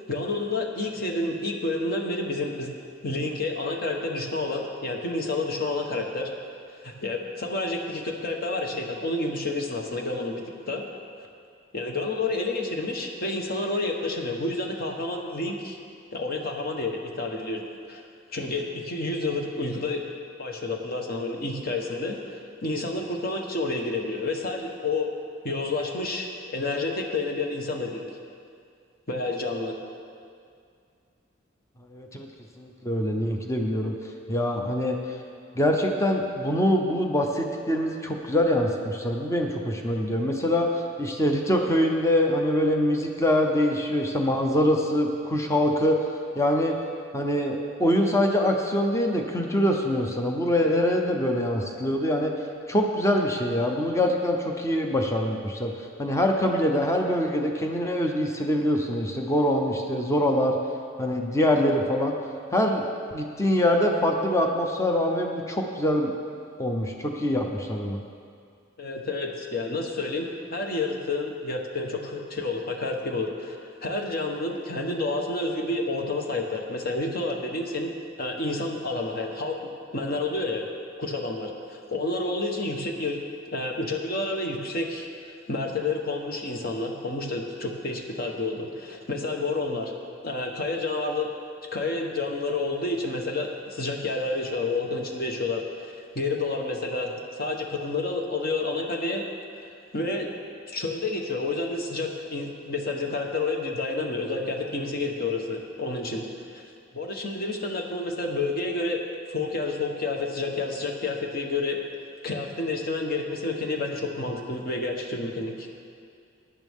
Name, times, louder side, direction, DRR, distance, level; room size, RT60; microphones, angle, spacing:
voice 1, 0.1-2.7 3.0-6.3 6.8-10.8 11.7-15.8 16.1-17.6 17.9-18.0 18.3-20.0 20.4-25.1 25.4-28.1 29.1-29.8 68.8-77.9 78.2-79.6 79.9-80.7 81.0-83.2 83.5-85.1 85.5-89.9 90.2-91.3 91.7-99.2 99.9-100.3 100.7-106.3 106.5-106.6 106.9-109.0 109.3-111.8 112.2-115.7, left 2 dB, 50° left, 2 dB, 1.2 m, -29 dB
voice 2, 31.9-32.3 32.6-33.9 34.3-35.2 35.6-46.0 46.3-46.7 47.1-52.3 52.7-60.6 61.0-62.2 62.5-66.1 66.6-68.0, left 1 dB, 15° left, 2 dB, 0.7 m, -24 dB
15.5 x 10.0 x 3.6 m, 2.3 s
head